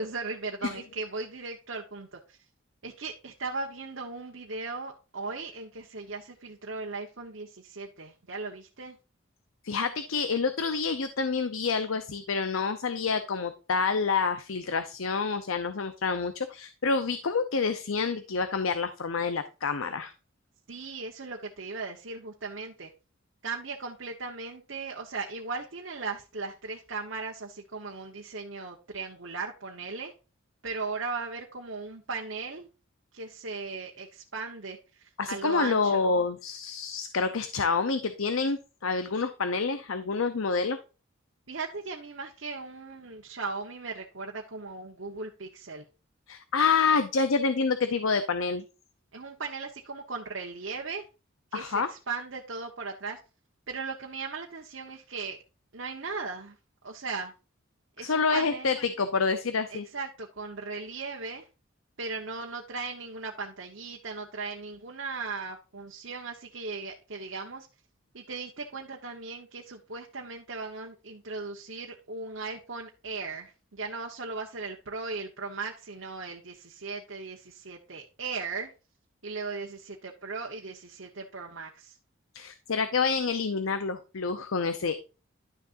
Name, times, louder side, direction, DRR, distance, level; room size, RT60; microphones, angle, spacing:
voice 1, 0.0-2.4 2.8-9.0 20.7-22.9 23.4-30.1 30.6-32.7 33.1-36.1 41.5-45.9 49.1-51.1 51.5-53.2 53.7-55.4 55.7-56.5 56.8-57.3 58.0-58.8 59.7-61.5 62.0-67.7 68.1-78.7 79.2-82.0, right 4 dB, 70° right, 0 dB, 1.2 m, -37 dB
voice 2, 9.6-20.1 35.2-40.8 46.3-48.6 51.5-51.9 58.0-59.9 82.3-85.0, left 4 dB, 85° left, 10 dB, 0.7 m, -28 dB
11.5 x 6.7 x 2.6 m, 0.32 s
head